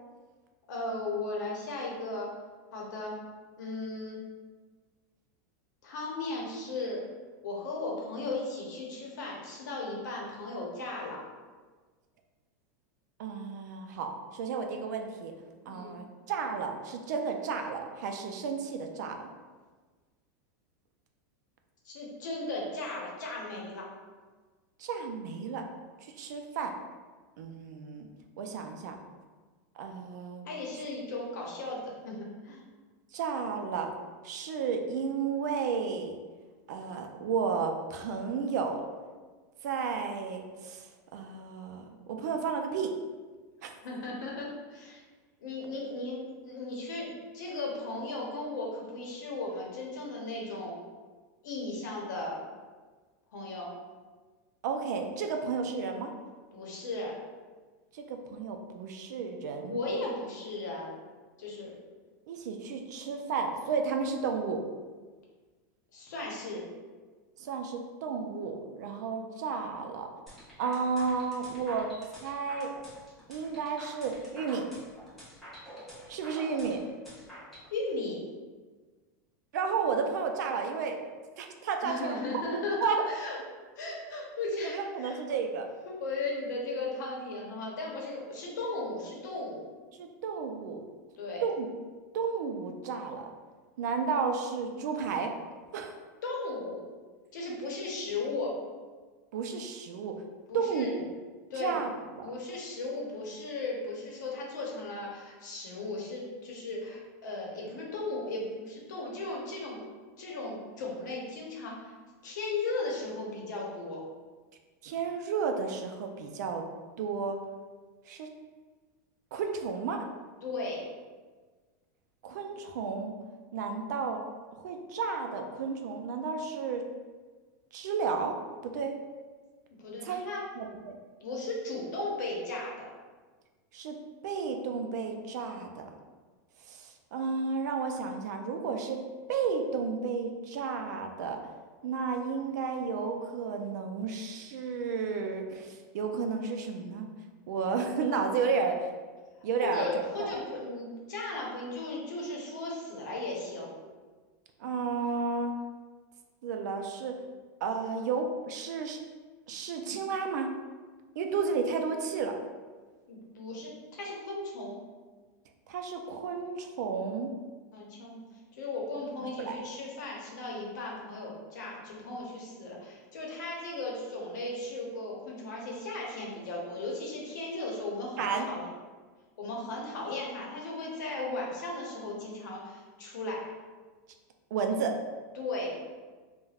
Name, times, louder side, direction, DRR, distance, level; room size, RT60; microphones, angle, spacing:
voice 1, 0.7-2.3 2.7-3.2 3.6-4.2 5.8-7.0 7.4-11.2 15.7-16.0 21.8-23.9 30.5-32.6 43.8-45.0 45.4-50.8 51.4-52.4 53.3-53.7 56.5-57.1 59.7-60.9 61.4-61.7 65.9-66.6 77.7-78.2 81.8-83.4 83.8-85.2 85.8-89.6 91.2-91.4 96.2-96.8 97.3-98.5 100.5-100.9 101.5-101.7 102.2-109.8 110.2-111.9 112.2-114.0 120.4-120.8 129.8-130.4 131.2-132.9 149.6-153.7 163.1-164.8 167.7-168.2 168.5-178.7 179.4-183.4 185.3-185.7, left 2 dB, 80° left, -2 dB, 0.8 m, -36 dB
voice 2, 13.2-15.3 15.7-19.2 24.8-25.6 26.2-26.7 27.4-28.1 28.4-29.0 29.8-30.5 33.1-33.9 34.2-36.2 36.7-38.8 39.6-42.9 43.6-43.7 54.6-56.1 57.9-59.8 62.3-64.6 67.4-70.1 70.6-71.9 72.2-72.7 73.3-74.7 76.1-76.8 79.5-81.0 81.4-82.4 82.8-83.0 84.6-85.7 90.0-90.9 91.4-91.7 92.1-93.3 93.8-95.3 95.7-95.9 99.3-100.2 100.5-101.1 101.6-102.3 114.8-116.7 117.0-117.4 118.1-118.3 119.3-120.1 122.2-123.1 123.5-124.2 124.5-126.8 127.7-128.3 128.6-128.9 130.0-130.3 130.6-131.0 133.7-134.0 134.2-135.9 136.7-139.0 139.3-141.4 141.8-147.1 147.5-148.8 149.4-150.3 154.6-155.5 156.4-157.2 157.6-159.0 159.5-160.5 161.2-162.4 165.7-167.3 169.4-169.6 178.2-178.5 184.5-185.0, right 5 dB, 70° right, 4 dB, 0.4 m, -32 dB
sound 1, 70.3-77.7, equal, ahead, 0.6 m, -48 dB
3.3 x 2.1 x 2.3 m, 1.4 s
supercardioid pair, 180°, 10 cm